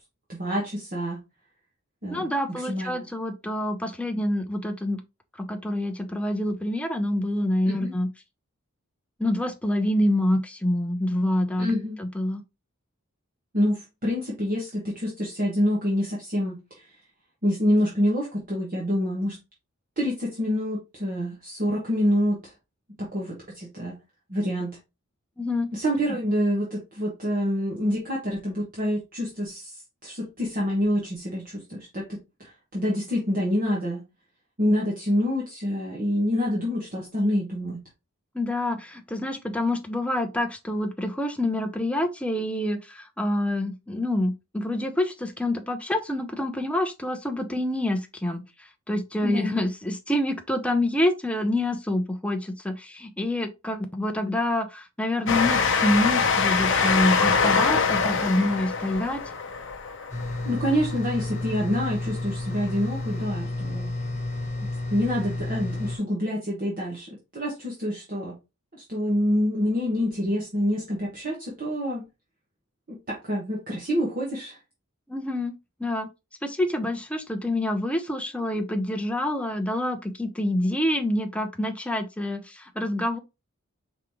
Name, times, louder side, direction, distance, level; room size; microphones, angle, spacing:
voice 1, 0.3-1.2 2.0-2.3 2.7-3.1 7.6-7.9 11.6-12.0 13.5-16.9 17.4-19.4 20.0-22.5 23.0-24.0 24.3-24.8 25.7-34.0 34.6-37.8 49.2-49.5 60.4-63.9 64.9-68.4 68.7-72.0 72.9-74.6, equal, 40° right, 1.2 m, -27 dB
voice 2, 2.1-5.0 5.3-8.1 9.2-11.7 12.0-12.4 25.4-25.7 38.3-59.2 75.1-75.5 75.8-76.1 76.4-83.2, left 1 dB, 5° left, 0.5 m, -27 dB
Train, 55.3-61.4, left 5 dB, 55° left, 0.8 m, -24 dB
sound 1, 60.1-66.0, left 2 dB, 30° left, 1.1 m, -31 dB
4.8 x 3.6 x 3.0 m
head